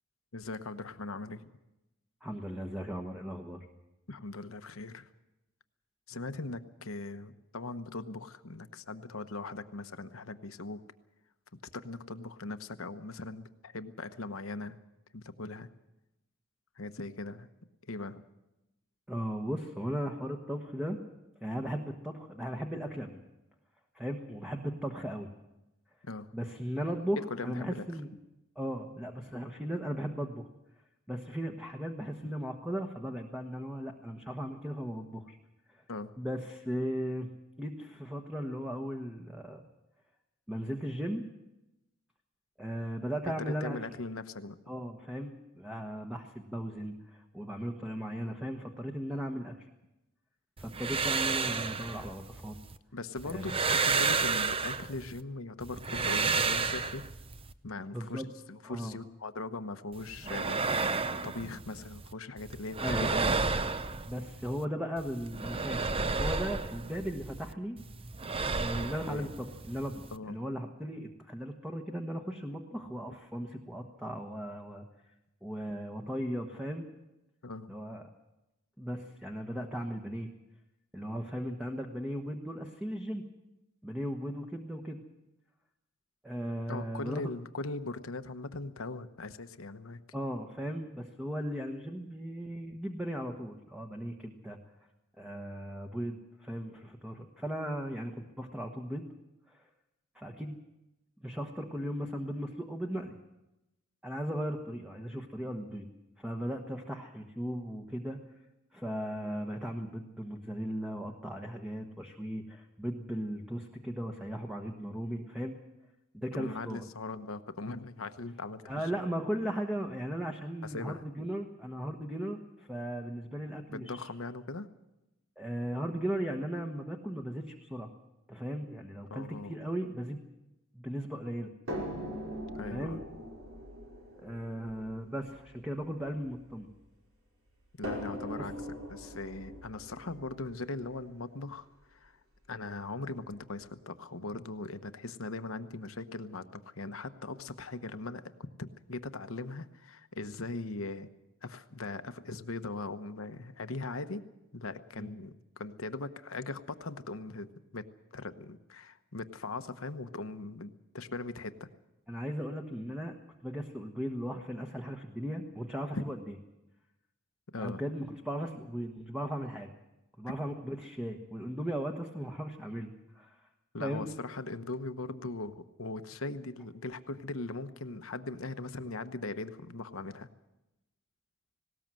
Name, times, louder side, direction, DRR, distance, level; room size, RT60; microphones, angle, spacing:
voice 1, 0.3-1.5 4.1-5.1 6.1-10.8 11.7-14.8 15.1-15.7 16.8-17.5 17.9-18.2 26.0-26.3 27.2-27.9 32.2-32.3 35.9-36.1 43.5-44.6 52.9-57.0 57.6-58.2 58.5-60.6 61.2-63.1 68.7-69.3 70.1-70.4 77.4-77.7 86.7-90.0 116.3-118.6 120.6-121.0 123.7-124.7 129.1-129.5 132.5-133.0 137.8-138.5 138.9-142.2 142.5-148.2 148.6-151.1 151.4-154.2 154.5-157.9 158.1-161.7 165.9-166.0 167.5-167.8 170.3-170.4 173.7-180.3, left 3 dB, 75° left, 10 dB, 1.1 m, -40 dB
voice 2, 2.2-3.7 19.1-21.0 21.4-23.2 23.9-25.3 26.3-28.1 28.5-30.5 31.1-35.4 35.7-35.8 36.2-37.3 37.6-39.6 40.5-41.2 42.6-43.8 44.7-49.5 50.6-52.6 53.2-53.6 57.9-58.3 58.6-59.0 62.8-63.3 64.1-67.8 68.5-74.9 75.4-76.9 77.7-78.0 78.8-80.3 80.9-83.2 83.8-85.0 86.2-87.3 90.1-94.6 95.2-99.0 99.5-99.7 100.1-100.6 101.2-103.2 104.0-105.9 106.2-108.2 108.7-115.6 116.1-116.8 118.6-124.1 125.4-127.9 128.3-130.2 130.7-131.5 132.7-133.0 134.2-136.7 154.9-155.1 162.1-163.2 163.4-166.3 167.6-169.7 170.2-173.5 173.8-174.1, equal, 5° right, 3 dB, 1.2 m, -37 dB
sound 1, 50.6-52.8 53.2-55.2 55.6-57.5 59.9-62.1 62.4-64.6 65.0-67.5 67.8-70.2, right 4 dB, 25° right, 0.7 m, -32 dB
sound 2, 131.7-136.9 137.8-141.8 142.8-142.9 143.3-143.4, equal, 85° right, 5.2 m, -42 dB
19.0 x 18.0 x 7.7 m, 0.95 s
head